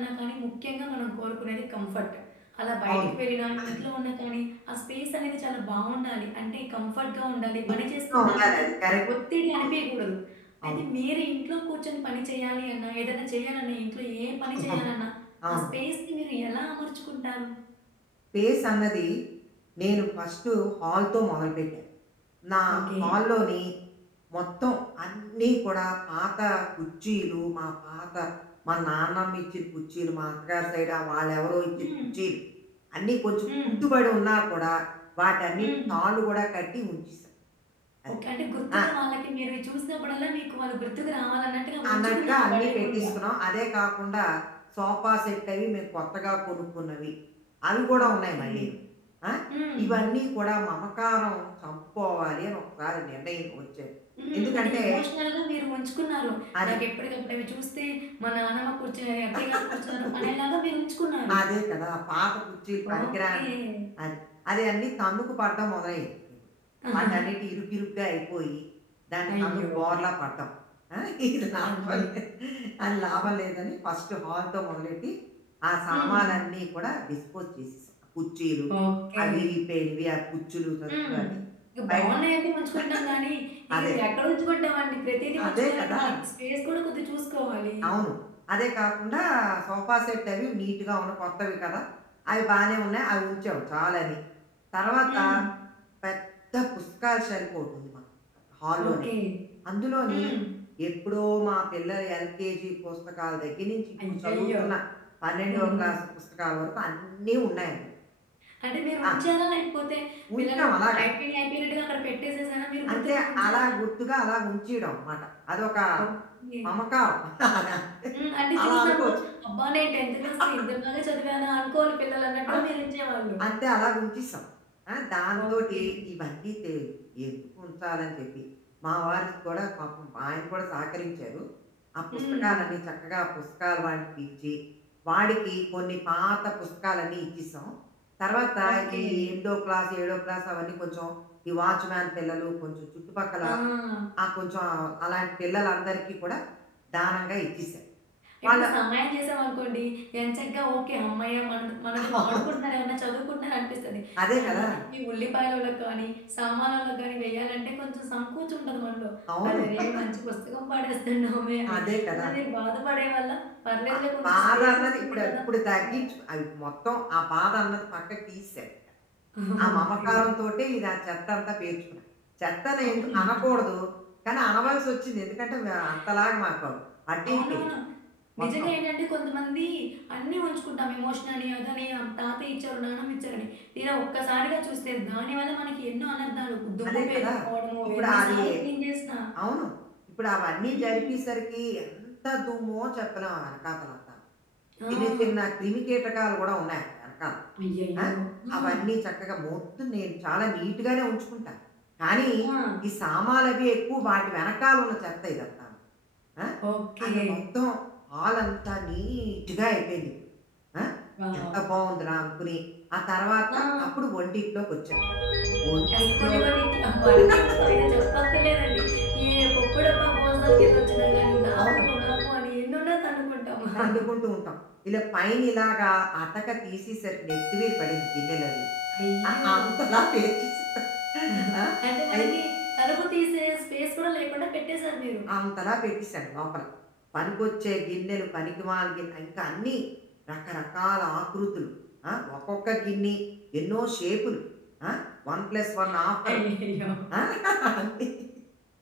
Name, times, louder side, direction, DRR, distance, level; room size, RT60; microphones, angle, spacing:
voice 1, 0.0-2.2 2.5-8.6 9.0-10.2 10.6-15.1 15.5-17.6 22.7-23.2 31.8-32.1 33.5-33.8 35.6-36.0 38.1-43.1 48.0-48.7 49.5-50.0 54.2-61.4 62.9-63.9 66.8-67.3 69.3-69.9 71.6-72.2 73.2-73.3 75.9-76.4 78.7-79.5 80.9-81.4 81.7-86.1 86.4-87.9 95.1-95.5 98.8-99.4 100.1-100.5 104.0-104.7 105.5-105.9 108.4-113.8 116.0-116.1 116.4-116.7 118.1-119.2 119.4-123.4 125.4-126.0 132.1-132.6 138.6-139.3 143.4-144.1 148.2-159.1 159.4-165.4 165.8-166.0 169.3-170.3 172.8-173.5 174.6-174.7 175.8-176.1 177.3-177.8 178.4-189.3 190.6-191.1 194.8-195.3 197.6-198.8 202.4-202.8 206.6-207.4 211.2-211.6 213.5-213.9 215.9-224.1 228.9-229.7 231.3-235.3 246.0-247.1, right 1 dB, 40° right, -1 dB, 0.7 m, -30 dB
voice 2, 8.1-9.0 9.5-9.7 10.6-10.8 14.6-14.8 15.4-15.7 18.3-19.2 19.8-21.8 22.4-23.7 24.3-28.3 28.7-31.9 32.1-32.4 32.9-34.8 35.2-37.0 38.0-38.1 38.7-38.9 41.8-44.4 44.8-47.1 47.6-48.7 49.2-49.4 49.8-53.9 54.3-55.0 56.5-56.7 59.3-59.6 60.2-60.3 61.3-63.4 64.0-64.2 64.5-66.1 66.9-68.6 69.1-70.5 70.9-72.0 72.4-75.1 75.6-77.7 78.2-78.7 79.2-81.4 81.9-82.0 82.9-83.0 83.7-84.0 85.4-86.2 87.8-88.1 88.5-91.8 92.3-94.2 94.7-95.4 96.0-96.2 96.5-98.0 98.6-99.1 99.7-100.3 100.8-104.0 104.2-104.8 105.2-106.0 106.4-107.9 109.0-109.2 110.3-111.0 112.9-115.2 115.5-116.0 116.6-118.1 118.6-119.1 120.4-120.5 122.5-122.7 123.4-124.4 124.9-126.9 127.1-128.4 128.8-131.5 131.9-132.0 132.4-134.6 135.1-136.5 136.8-137.7 138.2-141.1 141.5-142.7 143.2-143.6 144.2-146.4 146.9-147.6 148.4-148.7 152.0-152.4 154.2-154.8 159.3-160.0 161.7-162.3 163.9-168.6 169.6-171.7 172.4-173.9 174.3-176.8 177.1-177.6 178.4-178.7 186.8-187.4 188.0-188.6 189.4-189.7 190.2-194.2 194.9-197.3 198.0-198.1 198.5-201.5 202.0-202.5 202.8-205.7 206.4-206.5 207.0-207.8 208.1-210.1 210.7-210.9 211.3-212.6 212.9-215.0 215.6-216.4 217.1-217.4 221.5-221.9 223.7-224.5 224.8-228.7 229.2-230.5 231.1-231.7 232.1-232.3 235.3-236.6 237.1-239.8 240.3-241.7 242.0-243.2 243.5-244.4 244.8-245.0 245.3-246.4 247.1-248.1, equal, 5° left, -4 dB, 0.5 m, -28 dB
sound 1, 214.9-222.2, right 1 dB, 90° right, 0.6 m, -23 dB
sound 2, 227.3-233.2, left 10 dB, 85° left, 0.6 m, -31 dB
3.5 x 2.2 x 2.5 m, 0.76 s
head